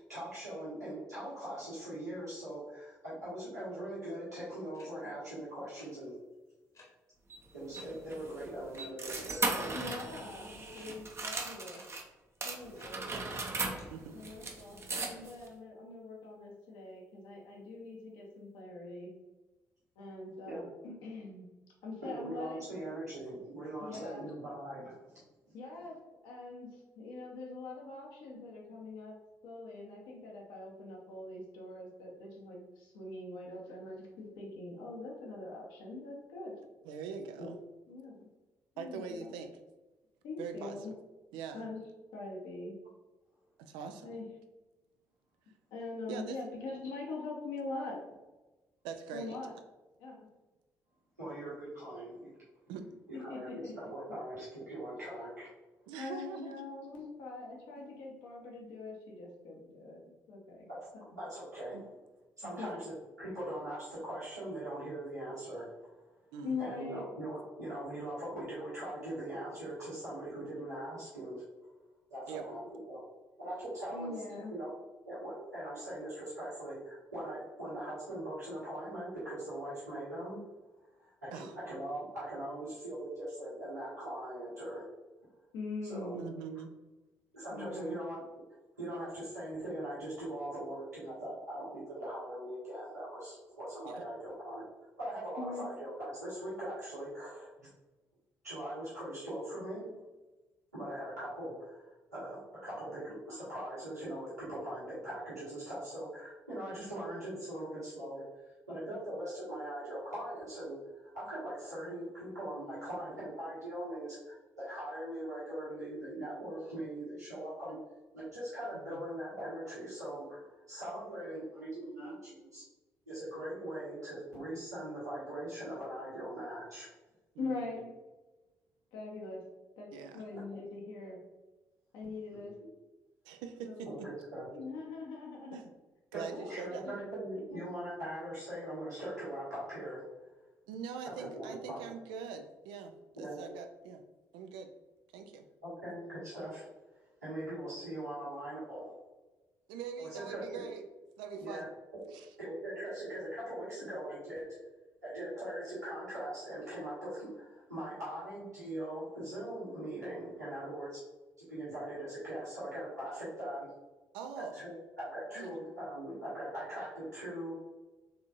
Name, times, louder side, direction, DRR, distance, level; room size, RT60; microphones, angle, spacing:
voice 1, 0.0-6.2 7.5-9.8 12.7-12.9 20.5-20.6 22.1-25.2 37.4-37.5 51.2-52.3 53.1-55.5 60.7-60.8 61.2-61.8 62.4-65.7 66.6-71.4 72.1-72.6 72.9-73.0 73.4-74.1 74.5-74.7 75.1-80.4 81.0-84.9 85.8-86.2 87.3-88.2 88.8-94.6 95.0-97.7 98.4-99.9 100.7-117.8 118.1-122.6 123.1-126.9 130.3-130.4 132.3-132.4 133.8-134.5 136.1-140.0 141.0-141.8 143.2-143.4 145.6-146.6 146.9-148.9 150.0-150.6 151.4-151.7 152.4-154.7 155.0-161.0 161.4-163.7 164.3-167.5, right 1 dB, 90° right, -11 dB, 1.3 m, -41 dB
sound 1, 4.7-4.8 5.7-5.9 6.7-6.8 7.7-7.8 8.7-8.9 9.7-9.9 10.7-10.8 11.7-11.8 12.7-12.8 13.7-13.8, left 3 dB, 40° left, 1.2 m, -57 dB
sound 2, 7.3-12.0 12.4-15.5, right 3 dB, 30° right, 0.7 m, -38 dB
voice 2, 9.7-11.8 12.4-13.1 14.1-14.8 15.1-19.1 20.0-21.5 21.8-22.6 23.8-24.2 25.5-26.0 26.2-29.1 29.4-36.5 37.9-38.2 38.7-39.2 40.2-40.9 41.5-41.8 42.1-42.7 44.0-44.3 45.7-48.2 49.1-49.5 50.0-50.3 53.1-53.7 56.0-60.0 60.3-60.7 62.6-62.7 66.4-67.0 73.9-74.5 85.5-86.2 87.5-87.9 95.4-95.6 127.4-127.8 128.9-129.4 129.8-131.2 131.9-132.5 133.7-134.1 134.5-135.6 136.3-136.5 136.8-136.9 137.5-137.6, left 3 dB, 65° left, -1 dB, 1.0 m, -43 dB
voice 3, 13.9-14.2 36.8-37.6 38.8-39.5 40.4-40.8 41.3-41.7 43.6-44.1 46.1-46.4 48.8-49.4 52.7-52.9 55.9-56.5 57.8-57.9 61.7-61.8 62.4-62.5 66.3-66.6 72.3-72.4 81.3-81.5 86.1-86.7 93.8-94.0 118.9-119.0 127.3-127.5 129.9-130.2 133.2-133.7 134.0-134.1 135.5-135.7 136.1-136.9 140.7-144.0 144.3-144.7 145.1-145.5 149.7-150.8 151.2-151.7 152.1-152.3 164.1-164.6 165.4-165.5, right 6 dB, 65° right, 7 dB, 0.4 m, -43 dB
4.2 x 3.4 x 2.5 m, 1.1 s
figure-of-eight pair, 45°, 9 cm